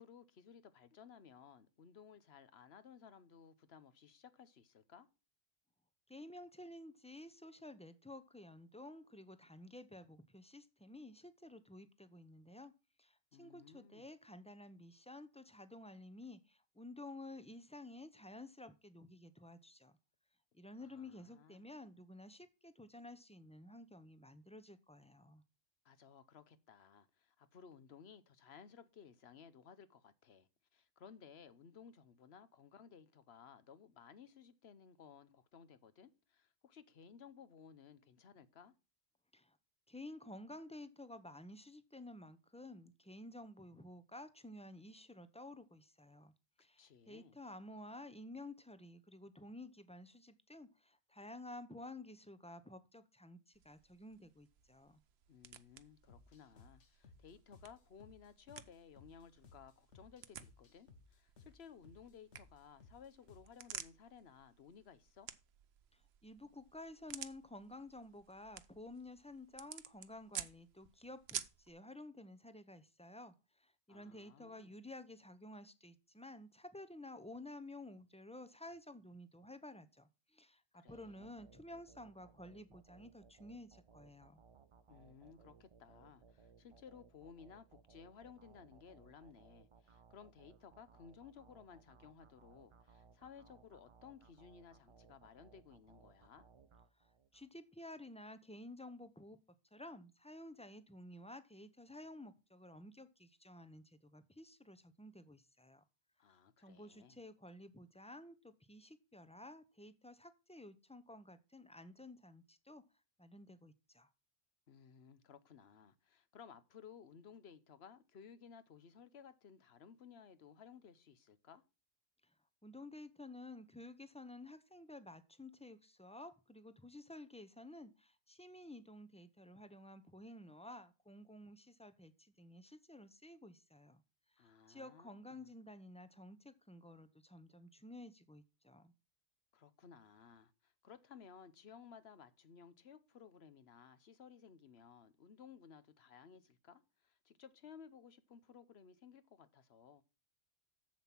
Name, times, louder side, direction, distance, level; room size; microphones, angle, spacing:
voice 1, 0.0-5.1 13.3-14.1 20.8-21.6 25.8-38.7 46.8-47.3 55.3-65.3 73.9-74.7 80.7-81.4 84.9-96.5 106.2-107.2 114.7-121.6 134.4-135.5 139.5-150.0, left 7 dB, 65° left, 1.1 m, -58 dB
voice 2, 6.1-12.7 13.0-19.9 20.5-25.4 39.3-39.6 39.9-46.3 46.6-55.0 65.9-84.4 97.0-97.1 97.3-99.4 99.7-105.8 106.6-112.8 113.2-114.1 122.6-134.0 134.4-138.9, left 1 dB, 5° left, 0.6 m, -53 dB
sound 1, 53.5-71.7, right 9 dB, 70° right, 0.9 m, -53 dB
sound 2, 56.1-63.7, left 4 dB, 85° left, 1.5 m, -63 dB
sound 3, 80.9-97.5, right 5 dB, 40° right, 0.4 m, -65 dB
7.4 x 7.3 x 5.9 m
omnidirectional pair, 1.1 m